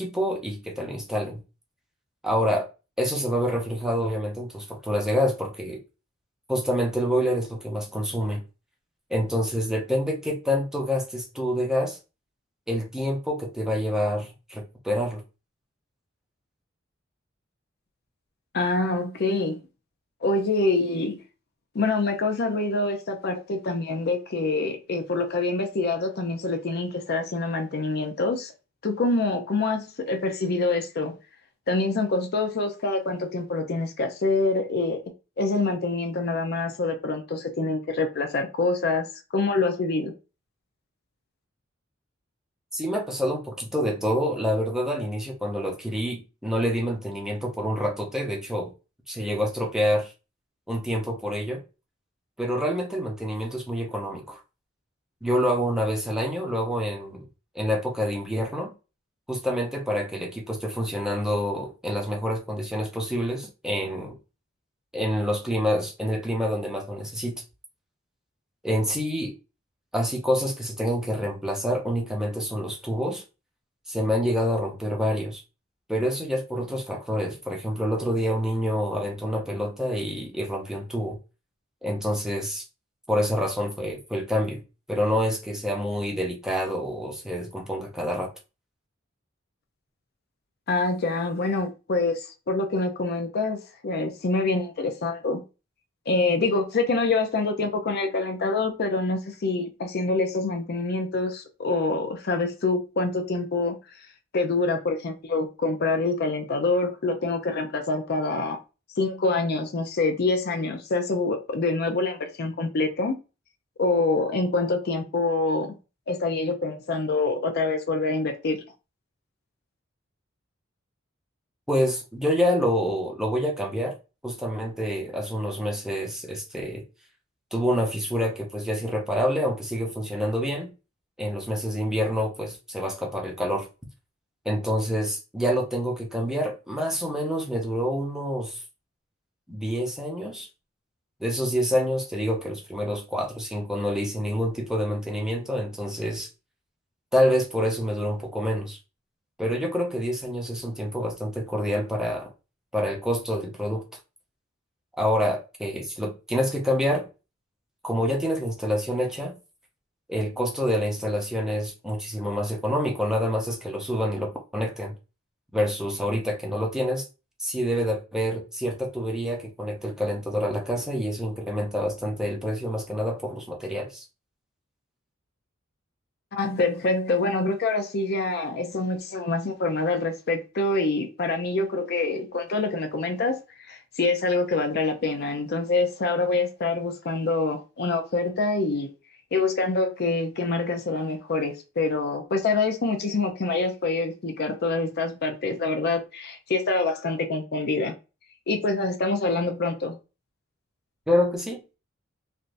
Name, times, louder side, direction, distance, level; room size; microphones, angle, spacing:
voice 1, 0.0-1.4 2.2-2.7 3.0-5.8 6.5-8.4 9.1-12.0 12.7-15.2 42.7-48.7 49.1-50.1 50.7-51.6 52.4-54.4 55.2-57.2 57.5-58.7 59.3-64.2 64.9-67.4 68.6-69.3 69.9-73.2 73.9-75.4 75.9-81.2 81.8-82.6 83.1-84.6 84.9-88.3 121.7-124.0 124.2-126.8 127.5-130.7 131.2-133.7 134.4-138.6 139.5-140.5 141.2-146.3 147.1-148.8 149.4-152.3 152.7-153.8 155.0-157.1 157.8-159.4 160.1-164.9 165.5-167.0 167.4-174.0 201.1-201.7, equal, 5° right, 0.7 m, -27 dB
voice 2, 18.5-19.6 20.2-21.2 21.7-28.5 28.8-31.2 31.7-35.0 35.4-39.1 39.3-40.1 90.7-95.4 96.1-103.8 104.3-108.6 109.0-113.1 113.8-115.8 116.1-118.6 176.3-183.4 183.7-188.9 189.3-197.9 198.5-200.0, left 3 dB, 55° left, 0.5 m, -26 dB
3.3 x 2.6 x 2.5 m
head